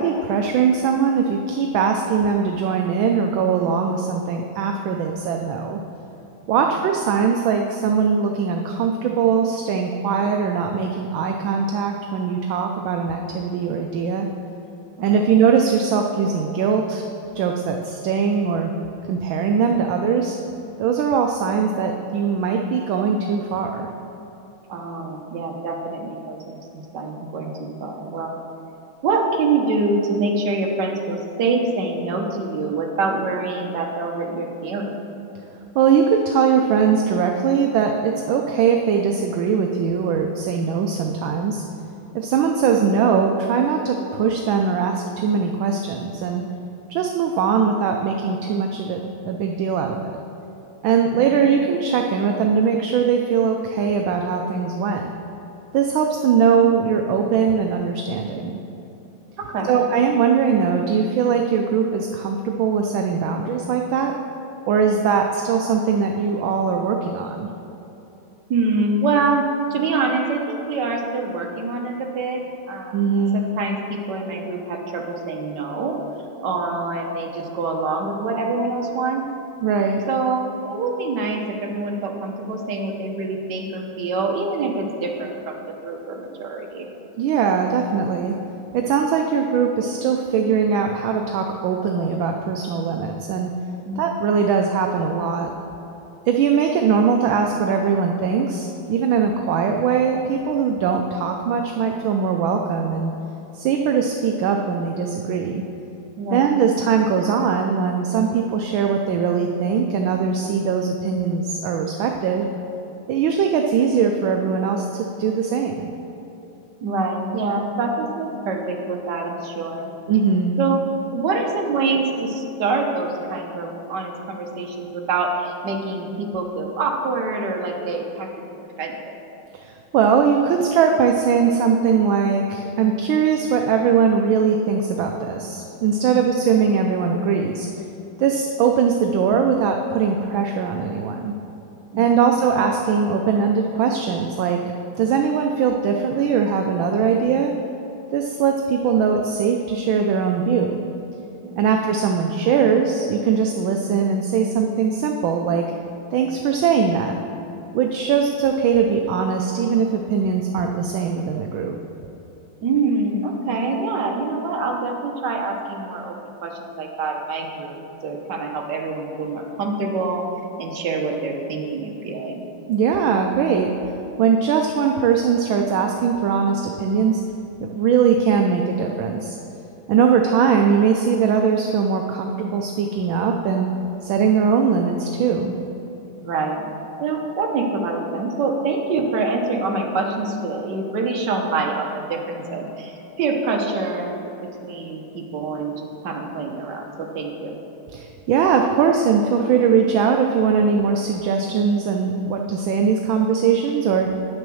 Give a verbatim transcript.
think pressuring someone, if you keep asking them to join in or go along with something after they've said no, watch for signs like someone looking uncomfortable, staying quiet, or not making eye contact when you talk about an activity or idea. And if you notice yourself using guilt, jokes that sting, or comparing them to others, those are all signs that you might be going too far. Um, yeah, definitely. Those are some signs of going too far. Well, what can you do to make sure your friends feel safe saying no to you without worrying that they'll hurt your feelings? Well, you could tell your friends directly that it's okay if they disagree with you or say no sometimes. If someone says no, try not to push them or ask too many questions, and just move on without making too much of it a big deal out of it. And later you can check in with them to make sure they feel okay about how things went. This helps them know you're open and understanding. Okay. So I am wondering though, do you feel like your group is comfortable with setting boundaries like that? Or is that still something that you all are working on? Hmm. Well, to be honest, I think we are still working on it a bit. Um, mm-hmm. Sometimes people in my group have trouble saying no, or and they just go along with what everyone else wants. Right. So it would be nice if everyone felt comfortable saying what they really think or feel, even if it's different from the group or majority. Yeah, definitely. It sounds like your group is still figuring out how to talk openly about personal limits, and that really does happen a lot. If you make it normal to ask what everyone thinks, even in a quiet way, people who don't talk much might feel more welcome and safer to speak up when they disagree. Yeah. And as time goes on, when some people share what they really think and others see those opinions are respected, it usually gets easier for everyone else to do the same. Right, yeah, practice is perfect with that, I'm sure. Mm-hmm. So what are some ways to start those kinds of honest conversations without making people feel awkward or like they have to be defensive? Well, you could start by saying something like, I'm curious what everyone really thinks about this, instead of assuming everyone agrees. This opens the door without putting pressure on anyone. And also asking open-ended questions like, does anyone feel differently or have another idea? This lets people know it's safe to share their own view. And after someone shares, you can just listen and say something simple like, thanks for saying that, which shows it's okay to be honest even if opinions aren't the same within the group. Mm, okay, yeah, you know what, I'll definitely try asking more open questions like that in my group to kind of help everyone feel more comfortable and share what they're thinking and feeling. Yeah, great. When just one person starts asking for honest opinions, it really can make a difference. And over time, you may see that others feel more comfortable speaking up and setting their own limits too. Right. Yeah, that makes a lot of sense. Well, thank you for answering all my questions today. You've really shown light on the difference of peer pressure between people and just kind of playing around. So thank you. Yeah, of course. And feel free to reach out if you want any more suggestions on what to say in these conversations or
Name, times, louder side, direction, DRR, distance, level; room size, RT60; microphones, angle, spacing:
voice 1, 0.0-5.8 6.5-14.3 15.0-17.0 17.3-18.7 19.0-20.4 20.8-23.9 35.7-41.6 42.1-46.4 46.9-50.1 50.8-55.1 55.7-58.6 59.7-64.1 64.7-67.5 72.9-73.4 79.6-80.0 87.2-88.3 88.7-93.5 94.0-95.5 96.3-103.1 103.5-105.6 106.3-112.5 113.1-115.9 120.1-120.5 129.5-137.7 138.2-141.3 142.0-147.5 148.1-150.8 151.6-155.7 156.1-157.1 157.7-161.8 172.7-173.7 174.2-177.2 177.6-179.4 179.9-183.7 184.0-185.5 197.9-204.1, right 6 dB, 75° right, 3 dB, 1.3 m, -20 dB
voice 2, 24.7-28.4 29.0-35.0 51.2-51.5 59.4-59.7 68.5-76.0 76.4-79.2 80.1-85.6 85.8-86.9 93.9-94.0 106.2-106.6 116.8-119.9 120.6-120.8 121.1-128.3 128.8-129.1 136.0-136.3 141.9-142.0 151.4-151.8 162.6-170.3 170.6-172.4 186.2-186.7 187.0-194.1 194.4-197.6, right 3 dB, 60° right, 1 dB, 1.5 m, -25 dB
9.5 x 6.3 x 6.2 m, 3.0 s
omnidirectional pair, 2.3 m